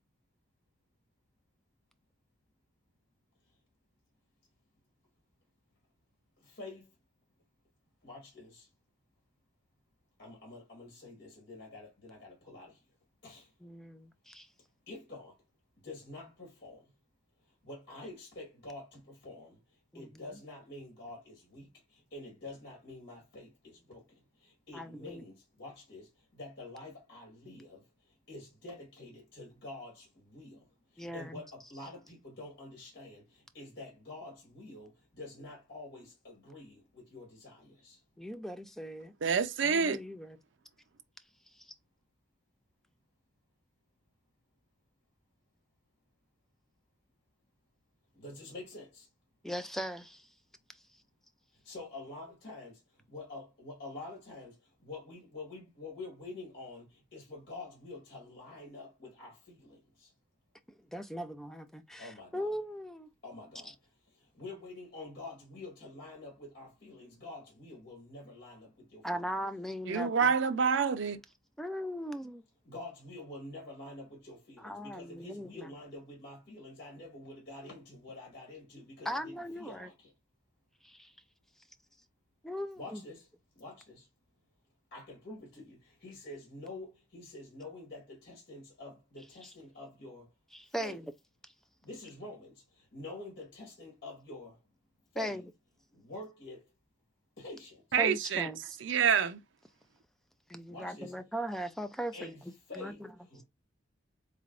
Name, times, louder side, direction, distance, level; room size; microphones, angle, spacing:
voice 1, 6.4-6.9 8.0-8.7 10.2-12.8 13.2-13.5 14.9-15.4 15.8-16.8 17.6-19.6 19.9-27.9 28.3-38.0 48.1-49.1 51.6-60.1 62.0-62.5 63.2-63.8 64.1-69.2 72.6-79.3 79.6-80.1 82.8-83.3 83.5-84.1 84.9-90.3 90.8-91.0 91.8-94.6 95.1-95.4 95.9-96.7 97.4-98.0 100.7-101.1 102.1-103.4, left 2 dB, 55° left, 1.7 m, -47 dB
voice 2, 13.6-14.5 19.9-20.1 24.7-25.2 31.0-31.4 38.2-39.1 39.6-40.4 49.4-50.3 60.9-63.1 63.6-63.7 69.0-70.3 71.6-72.4 74.6-75.7 79.0-79.9 80.8-81.1 82.4-83.0 90.5-91.0 95.1-95.4 98.0-98.6 100.5-102.3 102.7-103.1, equal, ahead, 0.4 m, -39 dB
voice 3, 39.2-40.0 69.9-71.2 97.9-98.5 98.8-99.4, right 6 dB, 70° right, 0.5 m, -27 dB
3.8 x 3.3 x 2.4 m
head